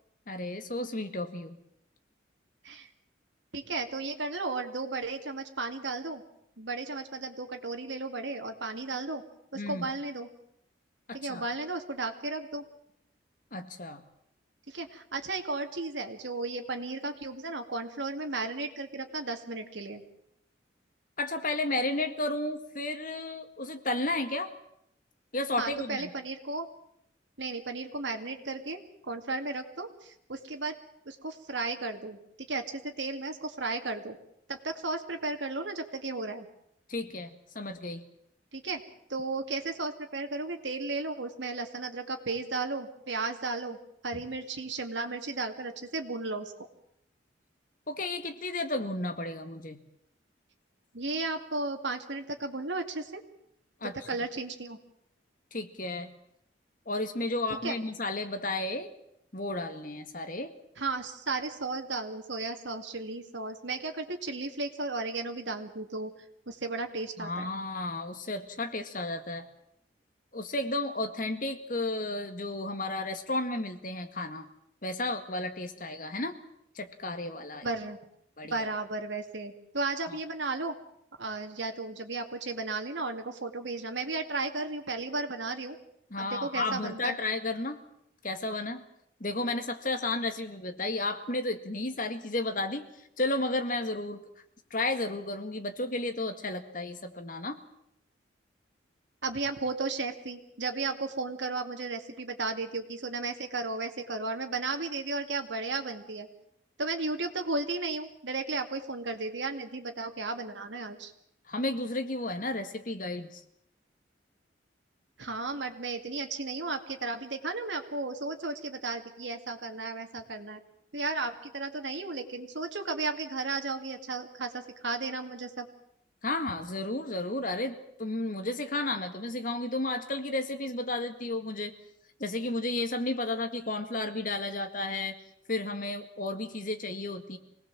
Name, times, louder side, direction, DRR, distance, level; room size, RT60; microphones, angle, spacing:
voice 1, 0.3-1.6 9.6-9.9 11.1-11.4 13.5-14.0 21.2-24.5 25.3-26.1 36.9-38.0 44.1-44.2 47.9-49.8 53.8-53.9 55.5-56.1 56.9-58.9 59.3-60.5 67.2-69.4 70.3-74.5 74.8-76.4 76.8-77.7 78.4-78.7 80.1-80.2 86.1-87.8 88.2-88.8 89.2-92.8 93.2-94.2 94.7-97.6 111.5-113.4 126.2-131.7 132.2-135.2 135.5-137.4, left 2 dB, 45° left, 7 dB, 2.0 m, -33 dB
voice 2, 3.5-6.2 6.6-9.2 9.5-10.3 11.1-12.6 14.7-20.0 25.6-26.7 27.4-30.8 31.1-34.2 34.5-36.5 38.5-38.8 39.1-43.8 44.0-46.5 50.9-53.2 53.8-54.8 57.6-57.8 60.8-66.1 66.5-67.5 77.6-78.0 78.5-80.8 81.2-85.8 86.2-87.2 99.2-106.3 106.8-111.1 115.2-120.6 120.9-125.7, right 3 dB, 80° right, 5 dB, 2.3 m, -34 dB
25.0 x 19.0 x 7.5 m, 0.74 s
head